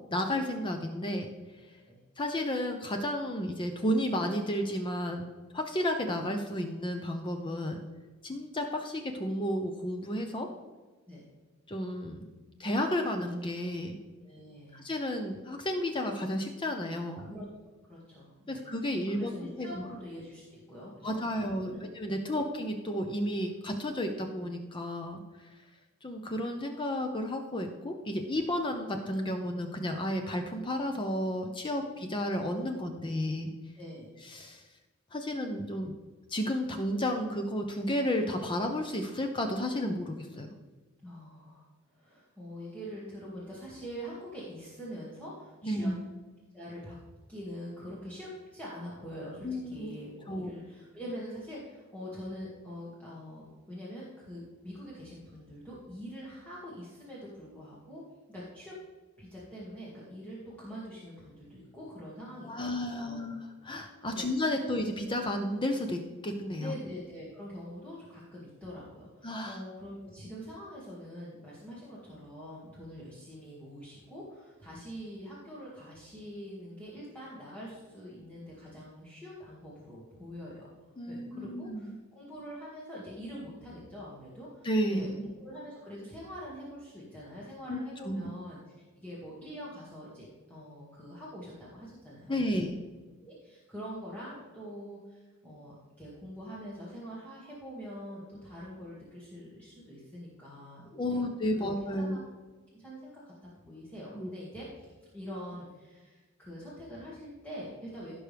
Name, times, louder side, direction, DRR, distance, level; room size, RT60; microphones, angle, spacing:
voice 1, 0.1-1.3 1.6-1.8 2.2-5.3 5.5-7.8 8.2-10.5 11.7-12.3 12.6-14.0 14.7-17.3 18.5-19.9 21.0-25.5 26.0-33.5 34.2-34.7 35.1-35.9 36.3-40.5 45.6-46.0 49.4-49.9 50.3-50.5 62.4-63.4 63.6-66.7 69.2-69.6 81.0-82.0 84.6-85.2 87.7-87.8 88.0-88.3 92.3-92.8 100.9-102.2 104.1-104.3, left 1 dB, 25° left, 4 dB, 0.6 m, -32 dB
voice 2, 14.2-14.8 17.3-18.7 19.1-22.0 22.3-22.4 23.9-24.0 33.8-34.1 41.0-45.9 46.5-47.0 47.3-58.0 58.3-58.7 59.2-63.3 64.1-64.3 66.6-80.7 81.1-88.6 89.0-92.8 93.2-101.7 102.0-102.2 102.7-108.1, equal, 5° left, -8 dB, 2.0 m, -44 dB
15.5 x 6.2 x 3.4 m, 1.3 s
head